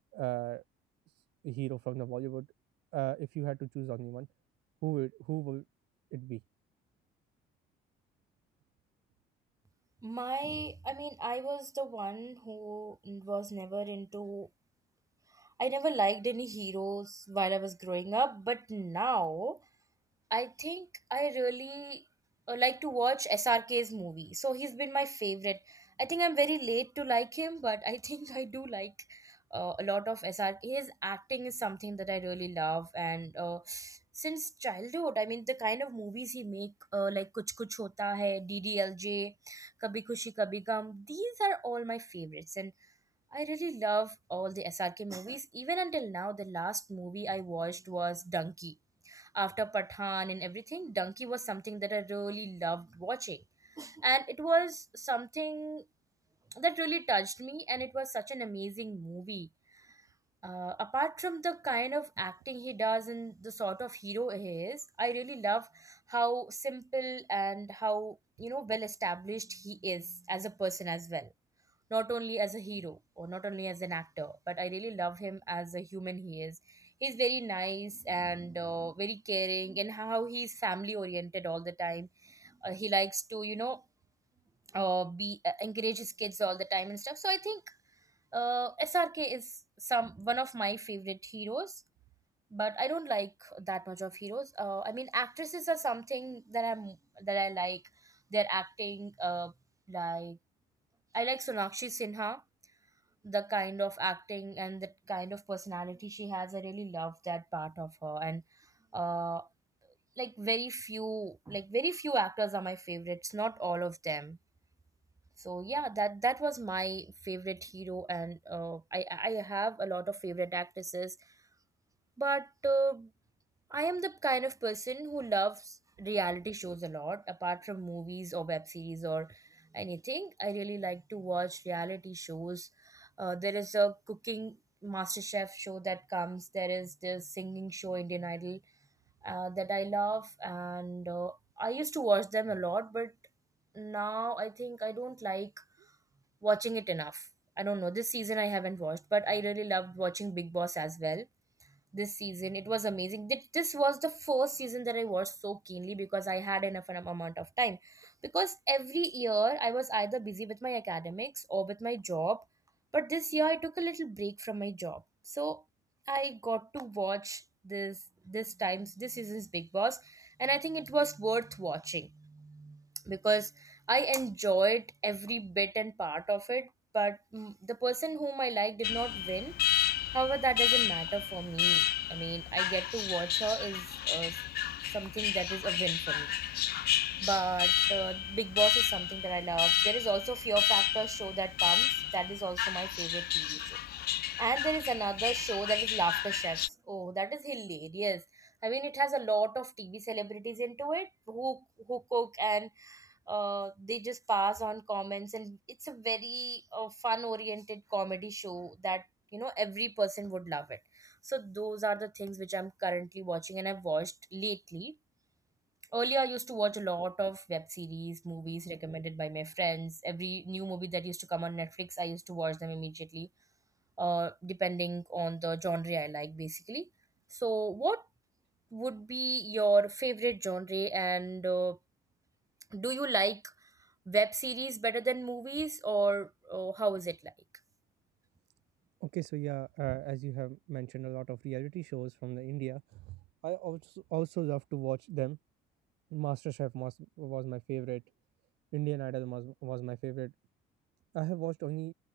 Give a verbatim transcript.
uh, hero from the Bollywood, uh, if you had to choose only one, who would who will it be? My, I mean, I was the one who was never into, I never liked any heroes while I was growing up, but now I think I really uh, like to watch S R K's movie. So he's been my favorite. I think I'm very late to like him, but I think I do like uh, a lot of S R K. His acting is something that I really love, and uh, since childhood, I mean, the kind of movies he make, uh, like Kuch Kuch Hota Hai, D D L J, Kabhi Khushi Kabhi Gum, these are all my favorites, and I really love all the S R K movies. Even until now, the last movie I watched was Donkey. After Pathan and everything, Donkey was something that I really loved watching. And it was something that really touched me, and it was such an amazing movie. Uh, apart from the kind of acting he does and the sort of hero he is, I really love how simple and how, you know, well established he is as a person as well. Not only as a hero or not only as an actor, but I really love him as a human he is. He's very nice and uh, very caring, and how he's family oriented all the time. Uh, he likes to, you know, uh, be uh, encourage his kids all the time and stuff. So I think uh, S R K is some one of my favorite heroes, but I don't like that much of heroes. Uh, I mean, actresses are something that I'm that I like. Their acting, uh, like I like Sonakshi Sinha, the kind of acting and the kind of personality she has. I really love that part of her, and uh, like very few, like very few actors are my favorites. Not all of them. So yeah, that that was my favorite hero, and uh, I I have a lot of favorite actresses, but uh, I am the kind of person who loves reality shows a lot. Apart from movies or web series or anything, I really like to watch reality shows. Uh, there is a cooking master chef show that comes. There is this singing show, Indian Idol, uh, that I love, and uh, I used to watch them a lot. But now I think I don't like watching it enough. I don't know. This season I haven't watched, but I really loved watching Big Boss as well this season. It was amazing. Th- This was the first season that I watched so keenly because I had enough am- amount of time. Because every year I was either busy with my academics or with my job, but this year I took a little break from my job. So I got to watch this this times this season's Big Boss, and I think it was worth watching because I enjoyed every bit and part of it. But mm, the person whom I like did not win. However, that doesn't matter for me. I mean, I get to watch her is uh, something that is a win for me. But uh, Big Boss is something that I love. There is also Fear Factor show that comes. That is also my favorite T V show. And there is another show that is Laughter Chefs. Oh, that is hilarious. I mean, it has a lot of T V celebrities into it who who cook, and uh, they just pass on comments, and it's a very uh, fun oriented comedy show that, you know, every person would love it. So those are the things which I'm currently watching and I've watched lately. Earlier, I used to watch a lot of web series, movies recommended by my friends. Every new movie that used to come on Netflix, I used to watch them immediately, uh, depending on the genre I like, basically. So, what would be your favorite genre, and uh, do you like web series better than movies, or uh, how is it like? Okay, so yeah, uh, as you have mentioned, a lot of reality shows from the India. I also also love to watch them. MasterChef was was my favorite. Indian Idol was was my favorite. I have watched only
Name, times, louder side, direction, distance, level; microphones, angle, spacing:
voice 1, 0.1-0.6 1.4-2.5 2.9-4.3 4.8-5.6 6.1-6.4 218.4-218.7 239.0-243.2 243.4-245.4 246.1-248.0 248.7-250.3 251.1-251.9, right 19 dB, 90° right, 4.8 m, -36 dB
voice 2, 10.0-14.5 15.6-19.6 20.3-22.0 22.5-42.7 43.3-48.7 49.1-53.4 53.8-55.8 56.5-59.5 60.4-71.3 71.9-83.8 84.7-87.6 88.3-89.5 89.8-91.7 92.5-97.8 98.3-99.5 99.9-100.4 101.1-102.4 103.2-108.4 108.9-109.5 110.2-114.4 115.4-121.1 122.2-123.1 123.7-129.4 129.7-134.6 134.8-138.6 139.2-143.1 143.7-145.6 146.4-147.3 147.6-151.3 151.9-162.4 162.9-165.6 166.1-168.0 168.2-176.7 176.9-179.5 180.1-184.4 184.9-186.3 187.2-193.8 194.4-205.6 205.8-209.1 209.3-214.9 215.9-223.3 224.0-226.9 227.3-228.0 228.7-231.8 232.7-233.5 234.1-237.3, right 3 dB, 20° right, 5.9 m, -34 dB
Alarm, 178.8-196.7, left 13 dB, 65° left, 3.5 m, -31 dB
cardioid pair, 110°, 17 cm